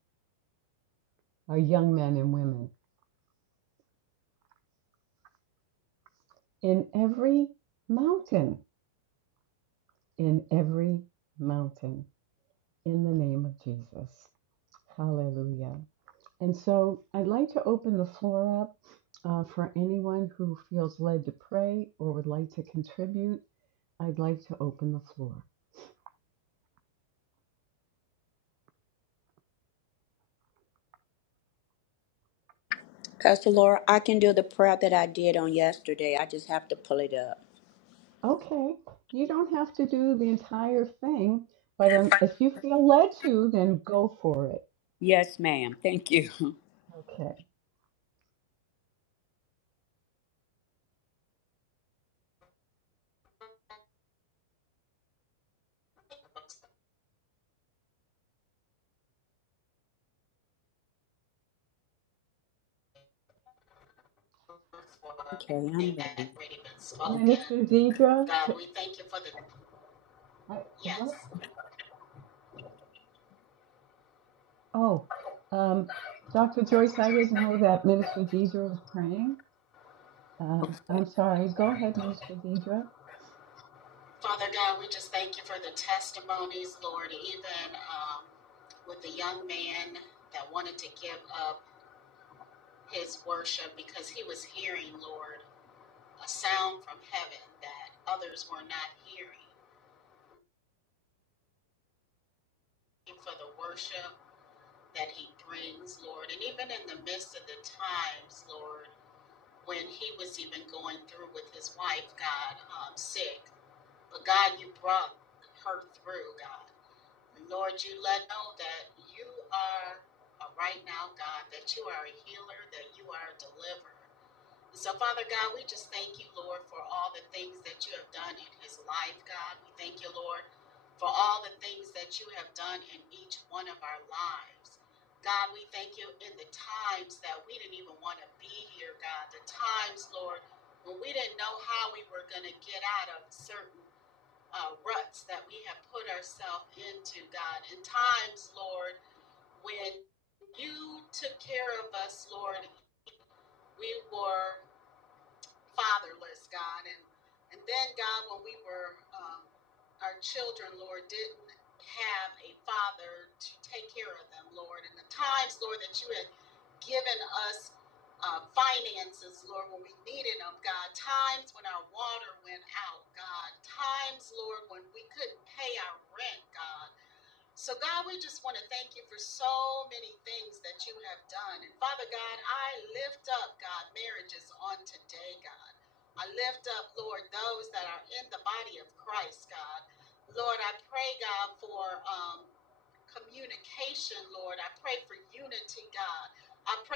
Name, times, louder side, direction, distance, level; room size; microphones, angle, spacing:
voice 1, 1.5-2.7 6.6-7.5 7.9-8.6 10.2-11.0 11.4-12.0 12.9-14.1 15.0-15.8 16.4-19.0 19.2-23.4 24.0-25.4 25.7-25.9 38.2-38.8 39.1-41.5 41.8-44.6 46.9-47.4 67.1-68.3 70.5-71.1 74.7-75.0 75.5-75.9 76.3-79.4 80.4-82.9 83.2-83.3, right 16 dB, 50° right, 0.6 m, -27 dB
voice 2, 33.2-36.6 36.9-37.3 41.9-42.2 45.0-46.5 65.5-66.3 80.6-81.0, left 19 dB, 50° left, 0.6 m, -25 dB
voice 3, 53.4-53.8 64.5-65.4 65.8-67.5 68.3-72.8 75.1-75.3 75.9-77.6 78.0-78.2 78.4-78.6 78.9-79.3 79.7-80.8 81.6-100.4 103.1-134.6 135.2-143.9 144.5-150.0 150.5-152.8 153.8-155.2 155.7-157.0 157.5-159.4 160.0-185.7 186.2-192.5 193.1-196.9, left 8 dB, 15° left, 3.3 m, -39 dB
12.0 x 6.6 x 2.5 m
hypercardioid pair, 135°, 0 cm